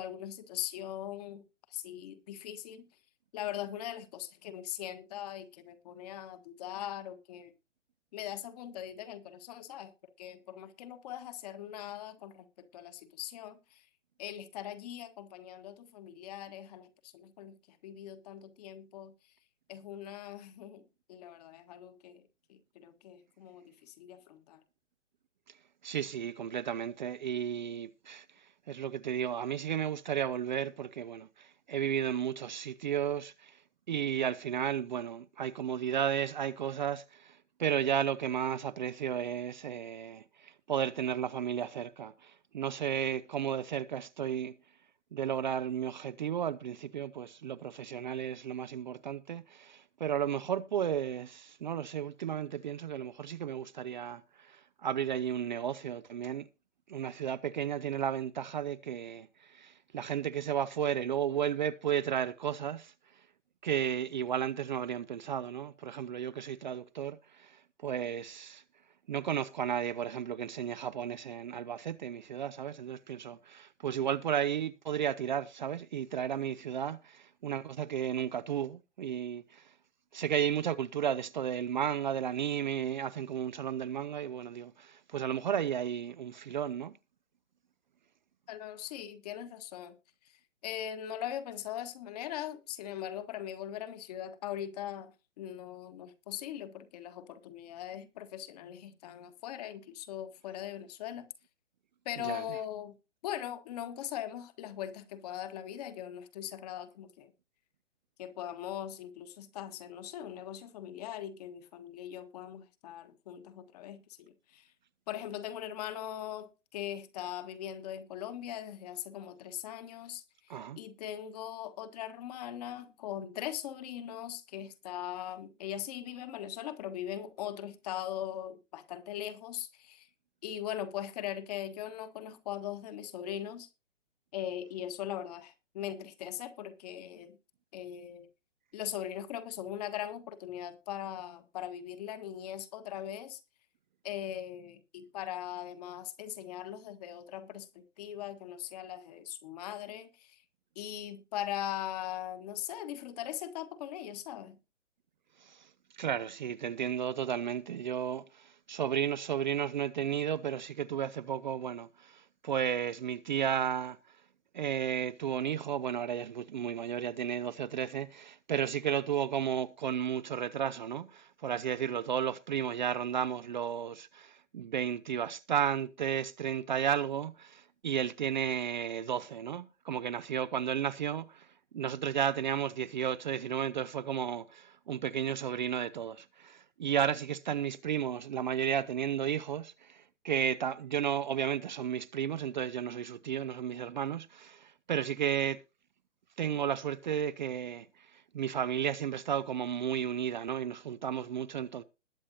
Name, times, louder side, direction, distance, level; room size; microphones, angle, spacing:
voice 1, 0.0-1.4 1.7-2.9 3.3-7.5 8.1-13.8 14.2-19.1 19.7-22.2 22.5-24.6 88.5-90.0 90.6-101.3 102.0-103.0 103.2-107.3 108.2-114.7 115.1-130.1 130.4-133.7 134.3-137.4 137.7-138.3 138.7-143.4 144.0-150.4 150.7-154.6, left 11 dB, 35° left, 1.5 m, -40 dB
voice 2, 25.8-28.3 28.7-33.6 33.9-44.5 45.1-56.5 56.9-62.9 63.6-68.6 69.1-79.6 80.1-87.0 102.2-102.5 120.5-120.8 155.4-155.7 156.0-164.0 164.5-181.5 181.7-195.6 196.4-197.9 198.1-201.8, right 9 dB, 40° right, 0.6 m, -33 dB
20.5 x 8.6 x 2.7 m
figure-of-eight pair, 140°, 36 cm